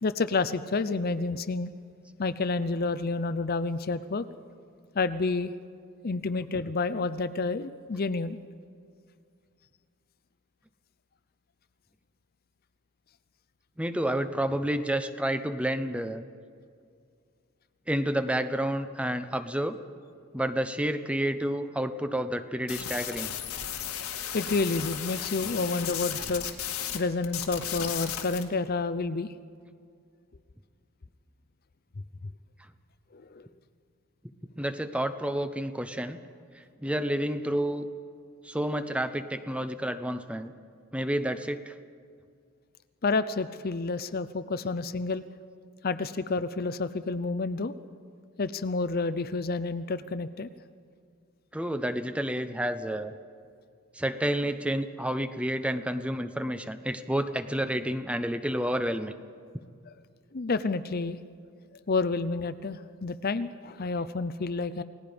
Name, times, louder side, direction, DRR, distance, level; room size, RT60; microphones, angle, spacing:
voice 1, 0.0-1.7 2.2-4.3 4.9-5.5 6.0-8.4 24.3-26.5 26.9-29.3 33.1-33.4 43.0-45.2 45.8-47.7 48.4-50.5 60.3-61.2 61.9-64.8, left 3 dB, 45° left, 13 dB, 0.6 m, -29 dB
voice 2, 13.8-16.2 17.9-19.8 20.3-23.3 34.6-36.2 36.5-37.9 38.4-40.5 40.9-41.7 51.5-53.1 53.9-59.1, right 1 dB, 5° right, 10 dB, 0.7 m, -30 dB
sound 1, 22.7-27.0 27.2-28.4, left 9 dB, 90° left, 1.9 m, -34 dB
29.0 x 18.5 x 5.2 m, 2.2 s
head